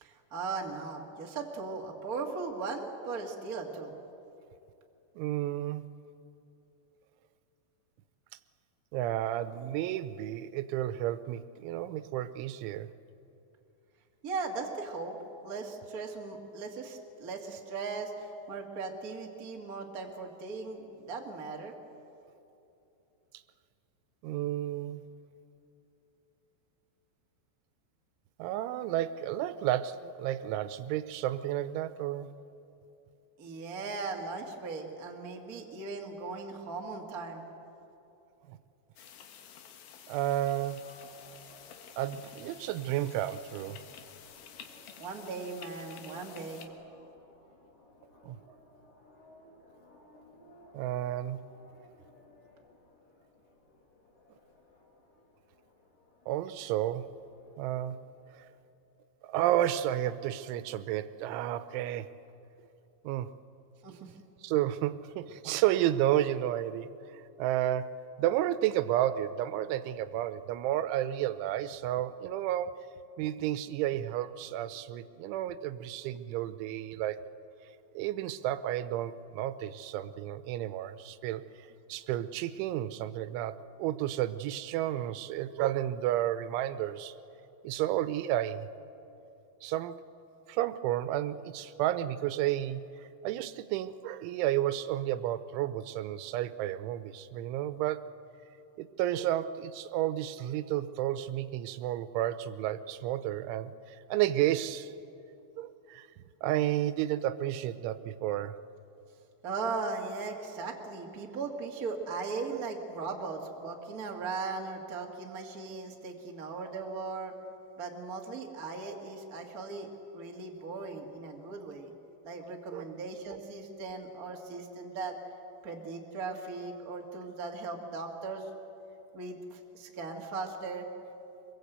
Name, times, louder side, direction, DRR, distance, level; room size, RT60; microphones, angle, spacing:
voice 1, 0.0-4.0 14.2-15.2 15.4-21.7 33.4-37.4 45.0-46.6 48.5-48.6 50.6-50.7 63.8-64.1 109.4-117.3 117.8-119.9 120.1-121.9 122.2-125.2 125.6-128.5 129.1-130.9, right 4 dB, 60° right, 1 dB, 0.9 m, -38 dB
voice 2, 5.2-6.0 8.9-12.9 24.2-25.0 28.4-32.3 38.5-38.6 40.1-40.9 42.0-43.8 48.2-48.4 50.7-51.4 56.3-57.1 57.6-58.0 58.3-58.5 59.2-62.1 63.0-63.3 64.4-72.8 73.2-77.2 78.0-87.1 87.6-88.7 89.6-90.0 90.5-98.1 98.8-104.9 105.6-106.1 106.4-108.6 122.7-122.8, right 13 dB, 85° right, 13 dB, 3.1 m, -32 dB
sound 1, 39.0-46.7, left 8 dB, 65° left, 2.7 m, -51 dB
sound 2, 40.6-58.6, left 1 dB, 40° left, 2.9 m, -60 dB
24.5 x 22.0 x 8.1 m, 2.9 s
omnidirectional pair, 5.4 m